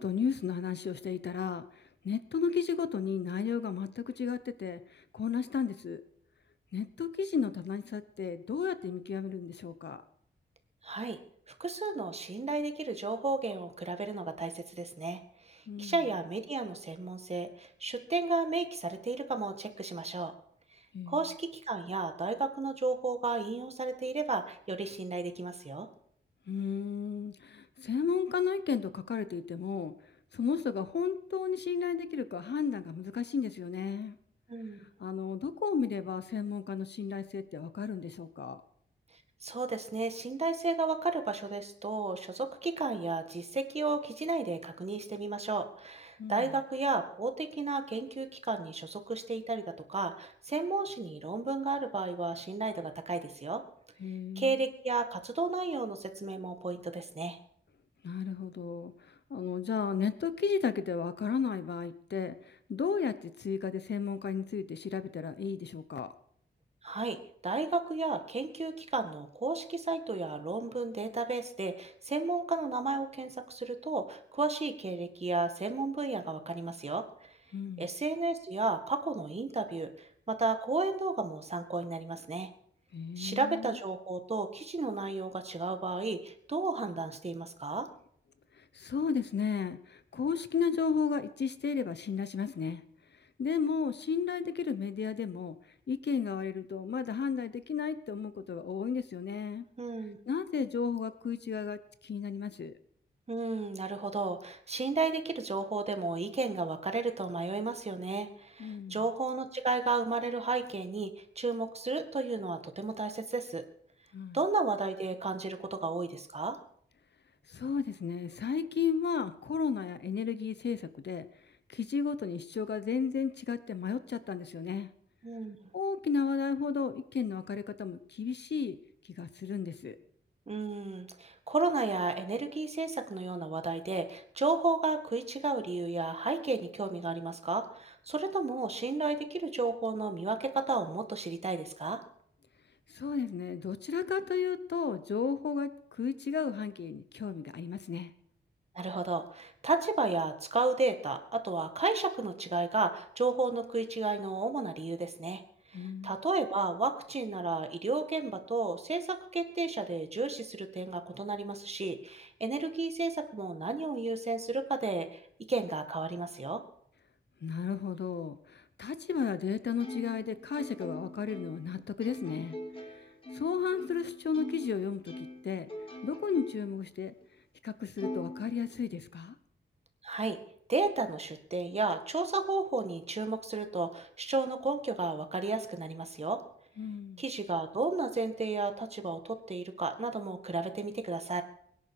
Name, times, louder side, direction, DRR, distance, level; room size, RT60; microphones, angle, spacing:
voice 1, 0.0-6.0 6.7-10.0 15.7-16.0 20.9-21.2 26.5-29.9 30.3-34.1 35.0-38.6 46.2-46.5 54.0-54.6 58.0-66.1 77.5-77.9 82.9-83.8 88.7-92.8 93.4-95.6 95.9-99.6 100.3-102.7 108.6-109.1 114.1-114.4 117.5-121.3 121.7-124.9 125.7-128.8 129.2-130.0 142.9-148.1 155.7-156.1 167.4-172.5 172.8-173.0 173.3-175.7 176.0-177.1 177.6-179.3 186.8-187.2, left 6 dB, 65° left, 14 dB, 1.0 m, -33 dB
voice 2, 10.8-11.2 11.5-15.2 15.5-20.3 21.1-25.9 34.5-34.8 39.4-49.6 49.9-53.6 54.4-57.4 66.8-67.2 67.4-77.3 77.8-82.5 83.2-87.9 99.8-100.2 103.3-113.6 114.3-116.6 125.2-125.6 130.5-142.0 148.8-155.4 155.7-165.2 165.5-166.6 180.0-180.4 180.7-186.4 187.2-191.4, right 3 dB, 35° right, 8 dB, 1.9 m, -33 dB
Plucked string instrument, 169.8-174.7 175.1-176.8 177.2-177.3 178.0-179.1, left 1 dB, 30° left, 3.1 m, -43 dB
23.5 x 10.5 x 4.8 m, 0.64 s
wide cardioid pair, 130°, 19 cm